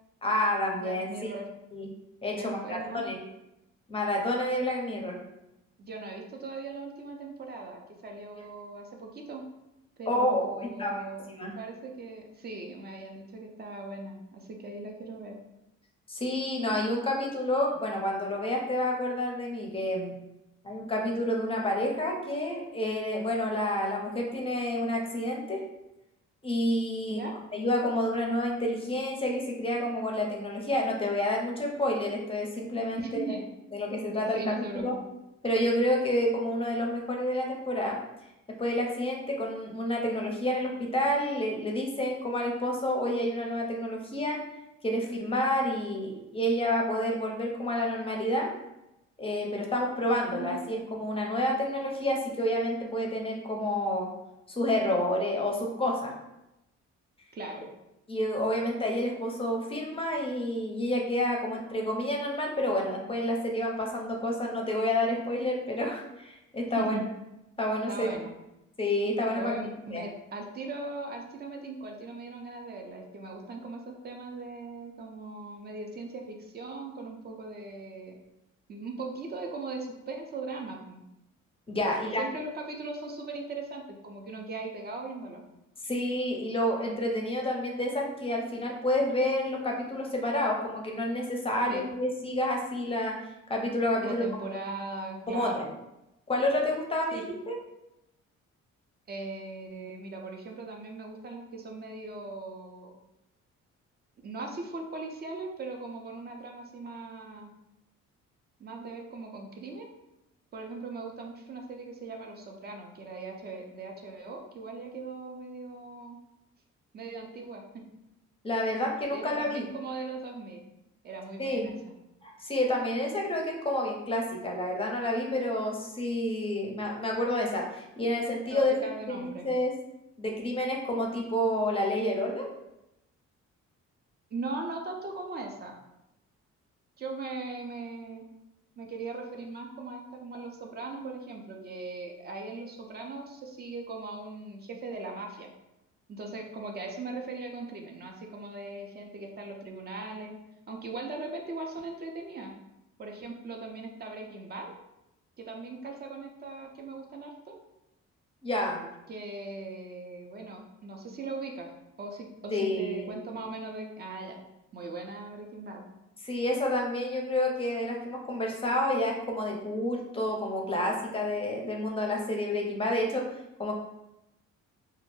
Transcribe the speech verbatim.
Ah, Black también, sí. Mirror. Sí. He hecho ¿Es maratones. bueno? Maratones de Black Mirror. Yo no he visto todavía la última temporada, que salió hace poquito, Oh, está pero buenísima. parece que sí, me habían dicho que estaba buena, así que ahí la quiero ver. Sí, no, hay un capítulo, bueno, cuando lo veas te vas a acordar de mí, que hay un capítulo de una pareja que, eh, bueno, la, la mujer tiene un accidente y ¿Ya? con ayuda como de una nueva inteligencia que se crea como con la tecnología. No te voy a dar mucho spoiler, esto es simplemente de lo que se trata el Sí, no se capítulo, preocupe. pero yo creo que como uno de los mejores de la temporada. Después del accidente, con una tecnología en el hospital, le, le dicen como al esposo, oye, hay una nueva tecnología, quieres firmar y, y ella va a poder volver como a la normalidad, eh, pero estamos probándola, así es como una nueva tecnología, así que obviamente puede tener como sus errores o sus cosas. Claro. Y eh, obviamente ahí el esposo firma y, y ella queda como entre comillas normal, pero bueno, después en la serie van pasando cosas, no te voy a dar spoiler, pero está bueno, está bueno Está ese, bueno. sí, está bueno para que Yo lo veas. me, al tiro, al tiro me tincó, al tiro me dieron ganas de verla. Es que me gustan como esos temas de como medio ciencia ficción, con un poco de, un poquito de como de suspenso, drama. Ya, y la, Siempre los capítulos son súper interesantes, como que uno queda ahí pegado viéndolo. sí, y lo entretenido también de esas que al final puedes ver los capítulos separados, como que no es necesario Sí, que sigas así la capítulo a la capítulo temporada, como otra. claro. ¿Cuál otra te gustaba, me Sí. dijiste? Eh, mira, por ejemplo, también me gustan los que son medio, no así full policiales, pero como con una trama así más, más de ver como con crimen. Por ejemplo, me gusta mucho una serie que se llama Los Sopranos, que era de, H- de H B O, que igual ya quedó medio, medio antigua. La verdad es que nunca Esa la también vi. como de los dos mil. Era muy buena esa. Sí, sí, también esa creo que es como bien clásica, la verdad no la vi, pero sí me, me acuerdo de esa. Y en el sentido de Clásicas de que nombre. dices de crímenes como tipo La Ley y el Orden. No, no tanto como esa. Yo me, me, me quería referir más como a esta, como a Los Sopranos, por ejemplo, que ahí en Los Sopranos se sigue como a un jefe de la mafia. Entonces, como que a eso me refería con crimen, no así como de gente que está en los tribunales, aunque igual de repente igual son entretenidas. Por ejemplo, también está Breaking Bad, que también calza con estas que me gustan harto, Ya, que, bueno, no sé si lo ubicas, o si, o si te sí. cuento más o menos de... Ah, ya, muy buena Breaking Bad. Sí, esa también yo creo que de las que hemos conversado ya es como de culto, como clásica de- del mundo de la serie Breaking Bad. De hecho, como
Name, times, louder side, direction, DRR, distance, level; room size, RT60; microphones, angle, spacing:
voice 1, 0.2-1.3 1.7-1.9 2.2-3.2 3.9-5.2 10.1-11.5 16.1-20.1 20.6-25.6 26.4-27.2 27.5-33.4 33.7-34.9 35.4-38.0 38.6-44.4 44.8-48.5 49.2-54.1 54.5-56.1 58.1-67.0 67.6-68.1 68.8-69.6 69.9-70.0 81.7-82.2 85.8-93.1 93.5-94.3 95.3-95.7 96.3-97.6 118.4-119.7 121.4-121.7 122.2-128.8 129.1-129.7 130.2-132.5 158.4-158.8 162.5-163.1 166.2-173.3 173.6-173.7, left 1 dB, 20° left, 0 dB, 0.5 m, -29 dB
voice 2, 0.7-1.5 2.4-3.0 5.8-9.4 10.0-11.3 11.6-15.4 27.1-27.3 33.0-33.4 33.9-35.0 50.2-50.8 57.3-57.7 66.8-67.0 67.9-68.3 69.4-78.2 78.7-81.0 81.9-85.4 91.7-91.8 94.0-95.7 97.1-97.2 99.1-102.9 104.2-107.5 108.6-109.9 110.5-116.2 116.9-117.6 119.1-120.6 121.0-121.7 128.5-129.5 134.3-135.8 137.0-138.3 138.8-145.5 146.1-150.4 150.7-152.5 153.0-154.7 155.4-157.6 159.1-164.4 164.7-165.8, right 3 dB, 35° right, 2 dB, 0.4 m, -39 dB
2.2 x 2.0 x 3.0 m, 0.89 s
cardioid pair, 90°, 30 cm